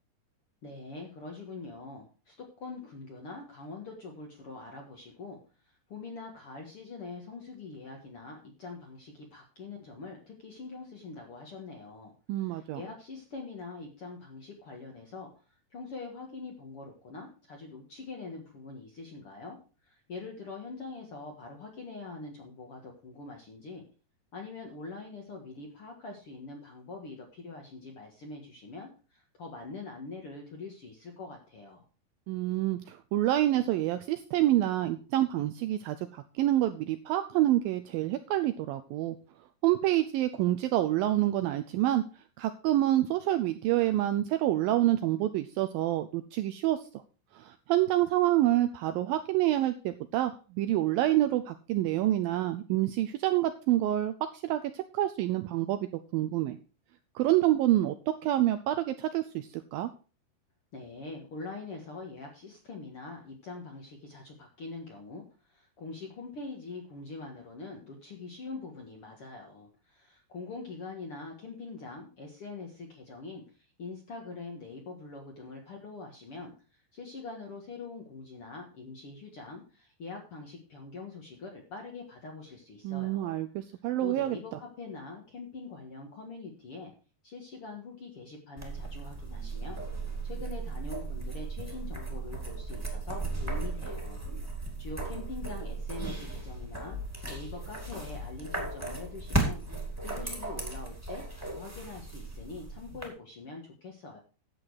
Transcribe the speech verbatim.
네, 그러시군요. 수도권 근교나 강원도 쪽을 주로 알아보시고 봄이나 가을 시즌에 성수기 예약이나 입장 방식이 바뀌는 점을 특히 신경 쓰신다고 하셨네요. 음, 맞아. 예약 시스템이나 입장 방식 관련해서 평소에 확인이 번거롭거나 자주 놓치게 되는 부분이 있으신가요? 예를 들어 현장에서 바로 확인해야 하는 정보가 더 궁금하신지 아니면 온라인에서 미리 파악할 수 있는 방법이 더 필요하신지 말씀해 주시면 더 맞는 안내를 드릴 수 있을 것 같아요. 음, 온라인에서 예약 시스템이나 입장 방식이 자주 바뀌는 걸 미리 파악하는 게 제일 헷갈리더라고. 홈페이지에 공지가 올라오는 건 알지만 가끔은 소셜미디어에만 새로 올라오는 정보도 있어서 놓치기 쉬웠어. 현장 상황을 바로 확인해야 할 때보다 미리 온라인으로 바뀐 내용이나 임시 휴장 같은 걸 확실하게 체크할 수 있는 방법이 더 궁금해. 그런 정보는 어떻게 하면 빠르게 찾을 수 있을까? 네, 온라인에서 예약 시스템이나 입장 방식이 자주 바뀌는 경우 공식 홈페이지 공지만으로는 놓치기 쉬운 부분이 맞아요. 공공기관이나 캠핑장, 에스엔에스 계정인 인스타그램, 네이버 블로그 등을 팔로우하시면 실시간으로 새로운 공지나 임시 휴장, 예약 방식 변경 소식을 빠르게 받아보실 수 음, 있어요. 알겠어. 팔로우 또 네이버 해야겠다. 카페나 캠핑 관련 커뮤니티에 실시간 후기 게시판을 자주 확인하시면 최근에 다녀온 분들의 최신 정보를 볼 수 있어서 도움이 돼요. 주요 캠핑장 에스엔에스 계정이나 네이버 카페에 알림 설정을 해두시면 새 소식이 올라올 때 바로 확인할 수 있으니 참고해 보시면 좋겠어요.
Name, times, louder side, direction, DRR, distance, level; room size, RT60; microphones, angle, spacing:
voice 1, 0.6-5.4 5.9-15.3 15.7-19.6 19.9-23.8 24.3-31.8 60.7-73.4 73.8-83.4 84.0-86.9 87.2-89.8 90.2-94.2 94.6-97.0 97.3-99.6 100.0-104.2, left 3 dB, 50° left, 1 dB, 1.7 m, -44 dB
voice 2, 12.3-12.8 32.3-39.2 39.6-42.0 42.4-46.8 47.4-54.1 54.4-56.6 57.2-59.9 82.8-84.4, right 14 dB, 80° right, 9 dB, 2.1 m, -27 dB
sound 1, 88.6-103.1, right 2 dB, 5° right, 1.7 m, -36 dB
11.0 x 7.8 x 4.8 m, 0.35 s
omnidirectional pair, 4.7 m